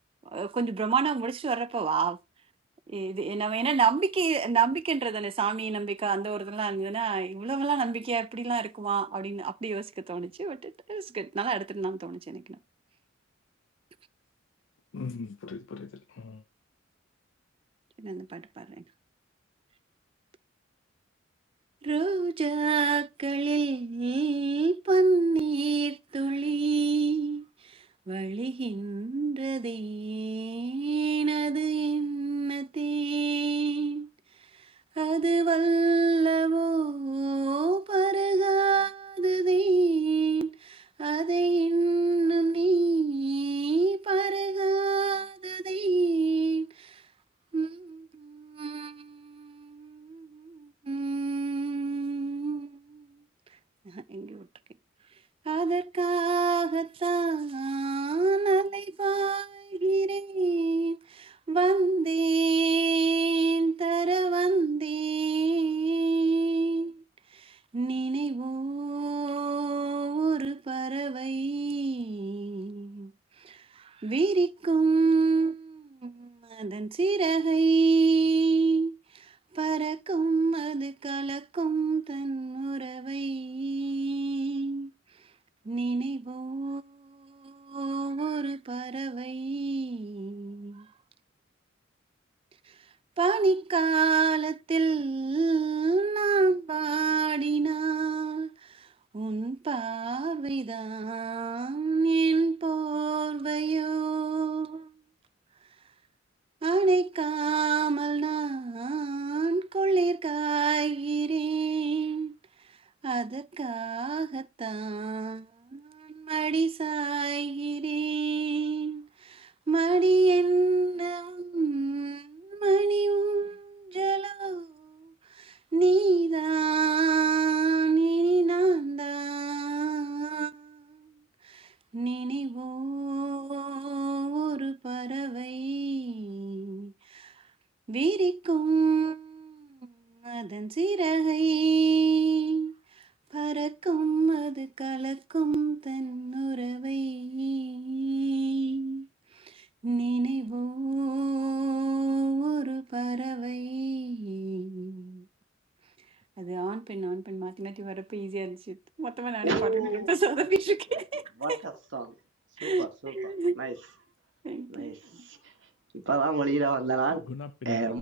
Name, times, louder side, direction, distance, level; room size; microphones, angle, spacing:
voice 1, 0.3-2.2 2.9-12.6 18.0-18.8 21.8-27.5 28.1-34.1 35.0-47.0 47.5-53.1 53.9-54.5 55.5-67.0 67.7-73.1 73.4-79.3 79.5-84.9 85.7-90.9 93.2-98.5 99.1-104.9 106.6-112.4 113.0-131.1 131.5-131.7 131.9-137.3 137.9-139.9 140.2-142.8 143.3-149.1 149.5-149.6 149.8-155.3 156.4-161.6 162.6-162.9 163.1-163.6 164.4-165.0, right 4 dB, 30° right, 0.4 m, -28 dB
voice 2, 14.9-16.4 167.3-168.0, left 4 dB, 85° left, 0.5 m, -39 dB
voice 3, 159.4-160.5 160.9-161.0 161.4-162.1 162.6-163.7 164.7-165.5 166.0-167.2 167.6-168.0, right 3 dB, 70° right, 1.2 m, -30 dB
12.5 x 5.0 x 2.8 m
head